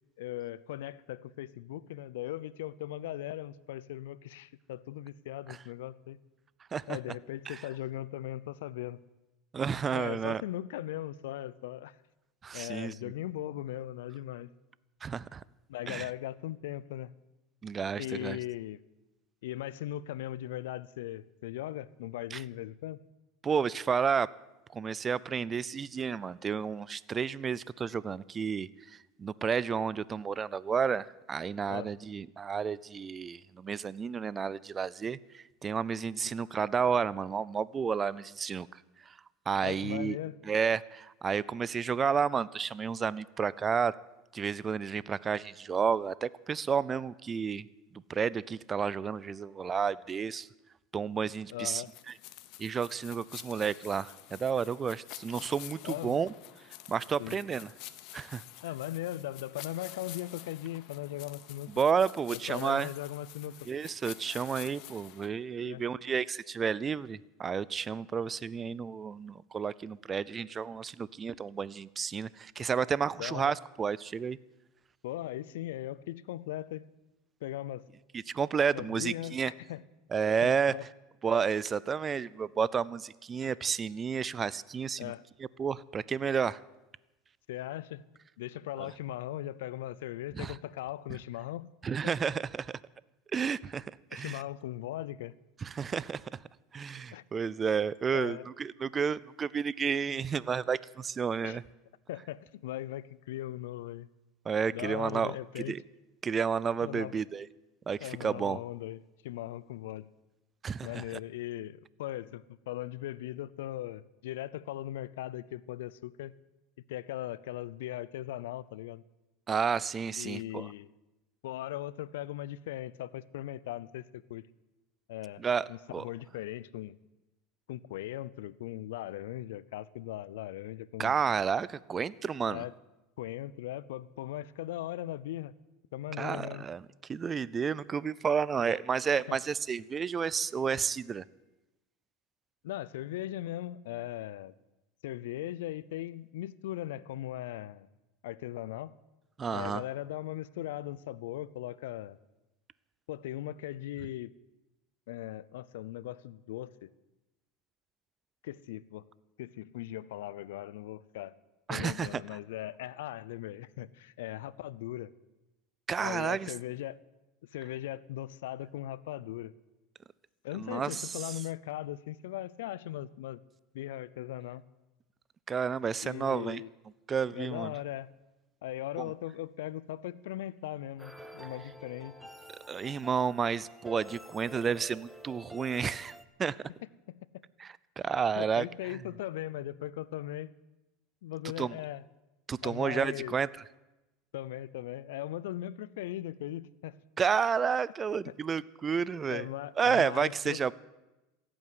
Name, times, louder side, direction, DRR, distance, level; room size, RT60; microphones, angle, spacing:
voice 1, 0.2-6.2 6.9-9.0 9.9-11.9 12.5-14.5 15.7-17.1 18.0-18.8 19.4-23.0 31.7-31.9 36.2-36.3 39.6-40.4 51.5-51.9 55.8-56.2 57.2-57.4 58.6-61.7 62.3-63.7 65.6-65.8 73.2-73.5 75.0-76.9 77.4-77.8 78.7-79.8 80.4-80.8 85.0-85.2 87.5-88.0 88.4-91.7 94.1-95.3 97.1-97.2 98.1-98.5 101.4-101.6 102.1-104.1 104.7-105.8 106.8-107.1 108.0-110.1 110.8-116.3 116.9-119.0 120.2-120.9 121.4-124.4 125.1-125.4 125.7-127.0 127.7-131.2 132.5-132.7 133.2-135.5 135.9-136.7 138.7-138.8 139.1-139.4 142.6-144.5 145.0-147.9 148.2-148.9 149.5-152.2 153.1-154.3 155.1-156.9 158.4-159.0 159.4-161.3 161.7-165.1 166.0-167.0 167.5-169.5 170.4-173.4 173.7-174.6 176.0-176.7 177.3-178.1 178.6-182.1 187.1-187.2 188.4-190.5 191.2-192.0 192.6-193.3 194.3-197.0 198.3-198.4 199.3-200.7, left 14 dB, 80° left, 20 dB, 0.5 m, -39 dB
voice 2, 9.5-10.4 12.4-12.9 15.0-15.4 15.9-16.1 17.6-18.4 22.3-22.4 23.4-24.3 24.7-28.7 29.2-38.7 39.5-40.2 40.5-43.9 44.3-47.7 47.9-50.5 50.9-51.8 52.6-56.3 56.9-57.7 58.1-58.4 61.7-62.9 63.7-74.4 78.1-79.5 80.1-80.7 81.2-85.1 85.6-86.6 88.8-88.9 90.3-90.5 91.8-92.8 93.3-94.4 95.6-96.2 96.7-101.6 104.5-105.8 106.2-107.5 107.9-108.6 110.6-111.0 119.5-120.7 125.4-126.0 131.0-132.6 136.2-136.8 137.1-141.2 149.4-149.8 161.7-162.2 165.9-166.5 170.6-171.2 175.5-176.6 177.1-177.7 179.0-179.1 182.7-186.1 186.4-186.6 187.6-188.7 191.6-191.7 192.5-193.5 197.2-199.5 199.8-200.7, right 6 dB, 25° right, 20 dB, 0.5 m, -31 dB
sound 1, 51.9-65.3, left 15 dB, 60° left, 1.0 m, -49 dB
sound 2, 181.0-186.2, right 1 dB, ahead, 1.1 m, -49 dB
15.5 x 8.8 x 9.4 m, 0.99 s
supercardioid pair, 110°, 0 cm